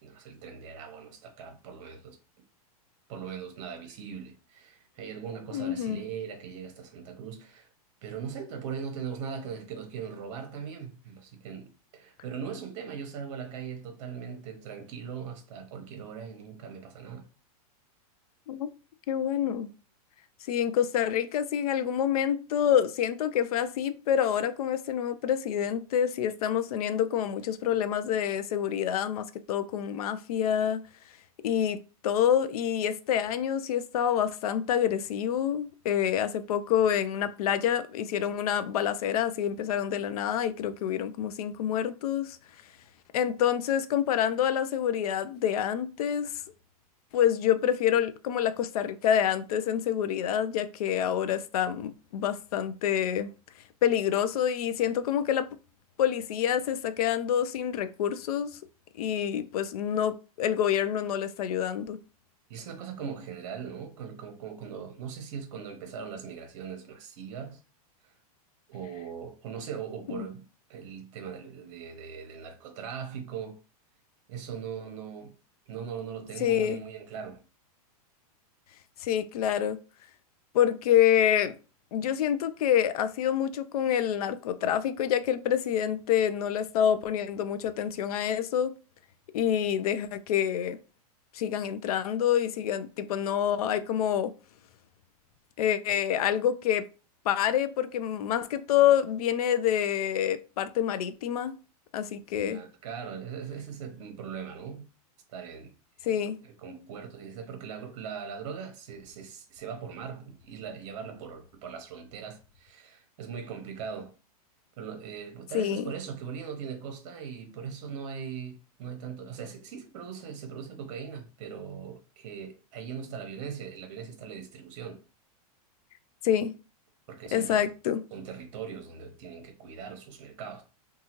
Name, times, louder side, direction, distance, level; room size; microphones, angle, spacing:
voice 1, 0.0-2.2 3.1-7.7 8.0-17.3 62.5-67.6 68.7-70.4 70.7-73.6 74.3-75.3 75.7-77.4 102.4-104.9 105.3-114.1 114.8-125.0 127.1-127.7 128.1-130.6, right 7 dB, 50° right, 0.9 m, -40 dB
voice 2, 5.5-6.0 18.5-18.7 19.1-19.7 20.5-30.8 31.4-42.4 43.1-46.4 47.1-53.3 53.8-55.5 56.0-58.5 59.0-62.0 70.1-70.3 76.4-76.8 79.0-79.8 80.5-81.5 81.9-88.7 89.3-90.8 91.3-94.3 95.6-96.9 97.3-101.5 101.9-102.6 106.0-106.4 115.5-115.9 126.2-126.5 127.3-128.0, left 9 dB, 70° left, 0.4 m, -27 dB
2.7 x 2.3 x 2.9 m
supercardioid pair, 155°, 20 cm